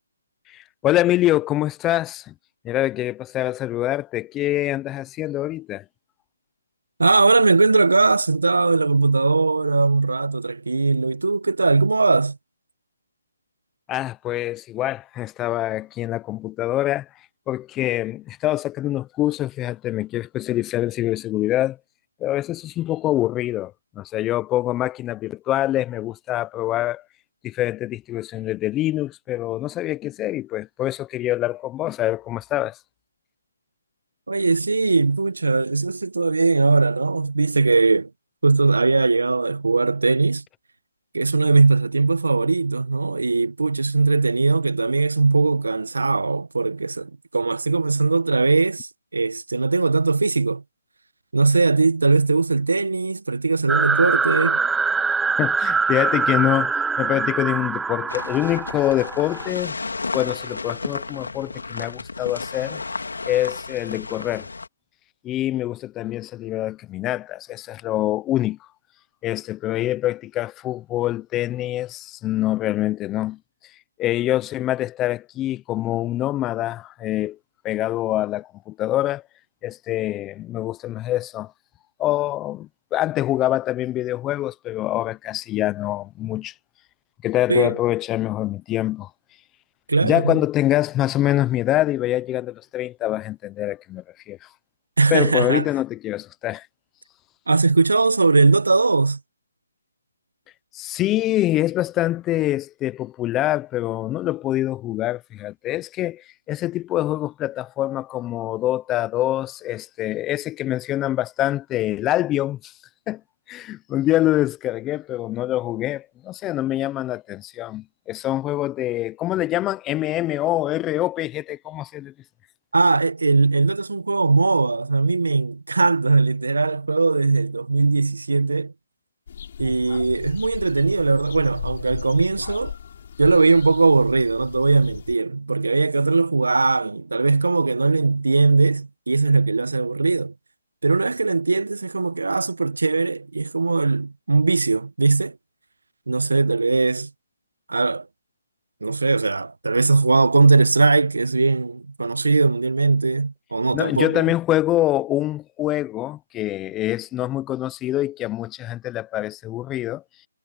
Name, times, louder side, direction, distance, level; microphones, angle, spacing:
voice 1, 0.5-2.3 2.6-5.8 13.9-17.1 17.5-21.8 22.2-27.0 27.4-32.8 55.4-59.8 60.1-62.8 63.2-64.5 65.2-68.6 69.2-73.4 74.0-77.4 77.6-79.2 79.6-81.5 82.0-86.5 87.2-89.1 90.0-94.5 95.1-96.7 100.7-112.7 113.1-113.2 113.5-122.1 153.7-160.0, left 14 dB, 15° left, 0.9 m, -25 dB
voice 2, 7.0-12.4 34.3-38.1 38.4-40.4 41.1-50.6 51.3-54.6 87.5-87.7 89.9-90.4 95.0-95.6 97.5-99.2 122.7-128.7 129.6-132.7 133.2-140.3 140.8-145.4 146.1-147.1 147.7-148.1 148.8-154.2, right 3 dB, 85° right, 1.3 m, -19 dB
sound 1, 53.7-59.5, right 4 dB, 5° right, 0.5 m, -23 dB
sound 2, 58.1-64.7, left 3 dB, 85° left, 3.0 m, -33 dB
sound 3, 129.3-135.1, left 8 dB, 45° left, 6.4 m, -37 dB
hypercardioid pair, 160°, 0 cm